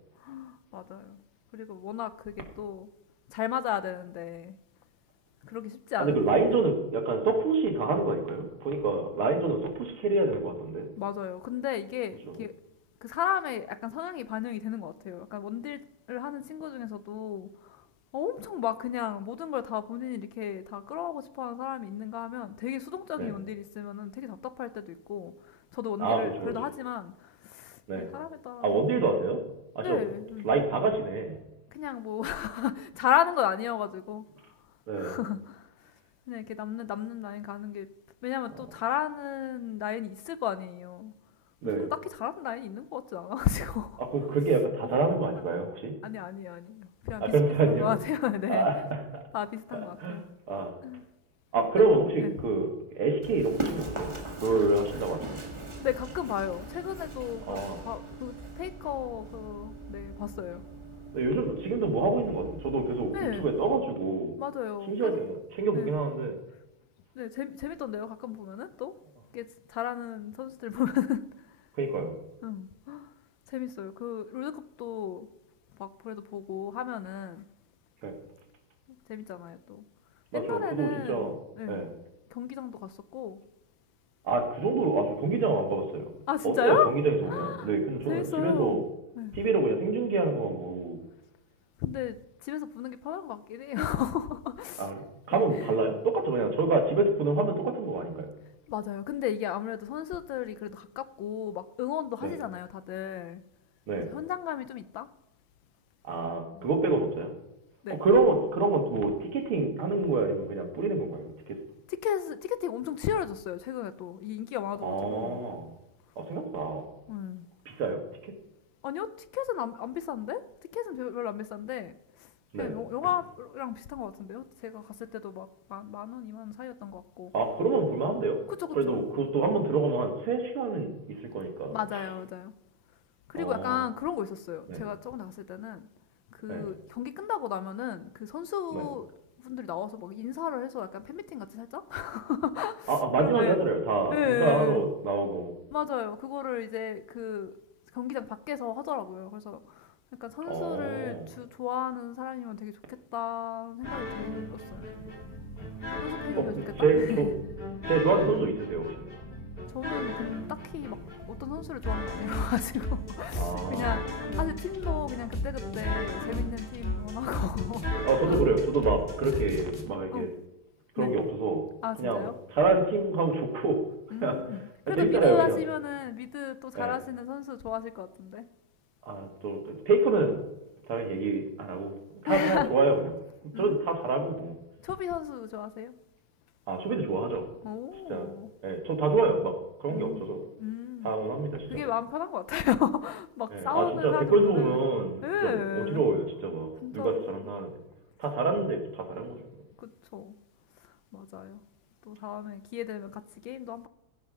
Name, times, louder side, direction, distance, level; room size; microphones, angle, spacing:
voice 1, 0.2-1.2 1.5-2.9 3.3-4.5 5.4-6.4 11.0-12.5 13.0-15.8 16.1-17.8 18.1-25.3 25.7-29.0 29.8-30.5 31.7-34.3 34.9-35.7 36.3-37.9 38.2-41.1 41.6-44.0 46.0-47.4 47.7-48.7 49.3-50.2 50.8-51.0 51.8-51.9 52.2-52.3 54.5-54.7 55.8-60.6 63.1-63.5 64.4-65.2 65.7-65.9 67.2-68.9 69.3-71.3 72.4-73.1 73.5-75.3 75.8-77.4 79.1-79.8 80.3-81.3 81.6-81.8 82.3-83.4 86.3-86.9 87.3-87.7 88.1-88.9 89.2-89.4 91.8-94.9 95.3-95.8 98.7-103.4 104.0-105.1 106.5-106.7 107.8-108.0 111.9-115.4 117.1-117.5 118.8-120.4 120.7-122.3 122.6-127.3 128.5-129.0 131.7-132.5 133.3-135.9 136.4-139.1 139.4-143.6 144.1-144.8 145.7-147.5 147.9-149.9 150.2-154.9 156.0-157.3 159.7-161.0 161.3-167.9 168.2-168.4 170.1-170.3 171.0-171.1 171.8-172.3 174.1-178.5 182.3-182.7 183.5-183.9 184.2-184.3 184.8-185.9 187.6-188.5 189.9-190.2 190.5-191.2 191.7-194.8 195.2-196.0 196.8-197.3 199.8-200.4 201.1-201.6 202.1-203.9, left 11 dB, 75° left, 1.2 m, -34 dB
voice 2, 6.0-10.9 23.2-23.3 26.0-26.5 27.9-28.1 28.6-29.4 29.8-30.0 30.4-31.4 34.9-35.2 41.6-41.9 44.1-46.0 47.2-47.9 48.5-49.2 50.0-50.2 50.5-50.7 51.5-54.1 54.4-55.4 57.5-57.8 61.1-63.1 63.4-64.3 64.9-66.3 71.8-72.1 78.0-78.1 80.3-81.3 81.7-81.9 84.2-86.1 86.4-88.8 89.3-91.0 94.8-94.9 95.3-98.3 102.2-102.3 103.9-104.1 106.1-107.3 107.9-111.6 114.8-115.7 116.2-116.8 117.7-118.0 122.5-122.7 127.3-128.4 128.7-131.8 133.3-133.8 134.7-134.8 136.5-136.7 138.7-138.8 142.9-145.5 150.4-151.3 156.4-157.3 157.9-158.9 163.4-163.9 168.0-170.3 171.0-171.7 172.0-173.8 174.2-174.4 174.9-175.6 176.8-176.9 179.1-180.4 180.9-181.9 182.2-183.0 183.6-184.5 186.7-187.4 188.1-188.3 188.6-189.5 189.8-190.4 191.0-191.8 193.5-197.7 198.2-199.4, right 3 dB, 85° right, 2.6 m, -27 dB
Run, 53.2-63.7, right 2 dB, 15° right, 1.2 m, -40 dB
sound 1, 153.8-169.8, left 1 dB, 30° left, 1.7 m, -35 dB
15.0 x 5.4 x 6.1 m
omnidirectional pair, 2.3 m